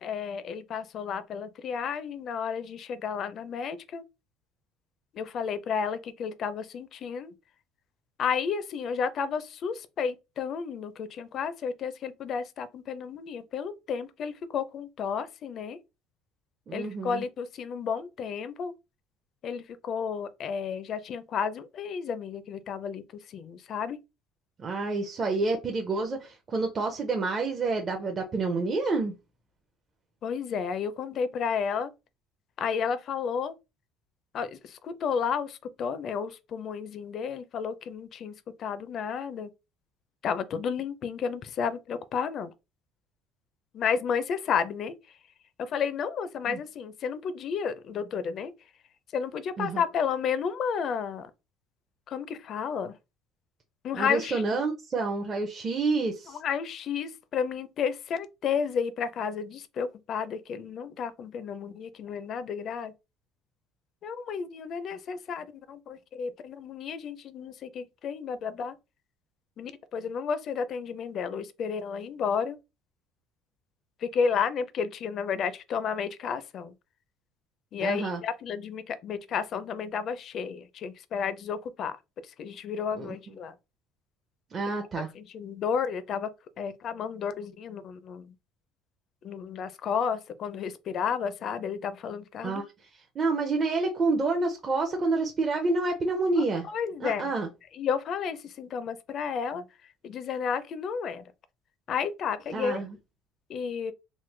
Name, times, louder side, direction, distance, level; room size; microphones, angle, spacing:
voice 1, 0.0-4.0 5.1-7.3 8.2-15.8 16.7-18.7 19.4-24.0 30.2-31.9 32.6-33.5 34.3-39.5 40.2-42.5 43.7-44.9 45.6-48.5 49.1-51.3 52.1-52.9 53.8-54.6 55.9-62.9 64.0-68.7 69.6-72.6 74.0-76.7 77.7-82.0 82.3-83.5 85.0-86.3 86.6-88.3 89.2-92.6 96.4-97.3 97.7-99.7 100.0-101.3 101.9-102.9 103.5-103.9, left 6 dB, 45° left, 0.4 m, -32 dB
voice 2, 16.7-17.2 24.6-29.1 46.5-46.6 49.6-49.8 53.9-56.4 77.8-78.2 82.9-83.2 84.5-85.1 92.4-92.6 92.9-96.7 97.0-97.5 102.5-103.0, right 3 dB, 30° right, 0.5 m, -28 dB
3.1 x 2.1 x 3.2 m
cardioid pair, 125°, 0 cm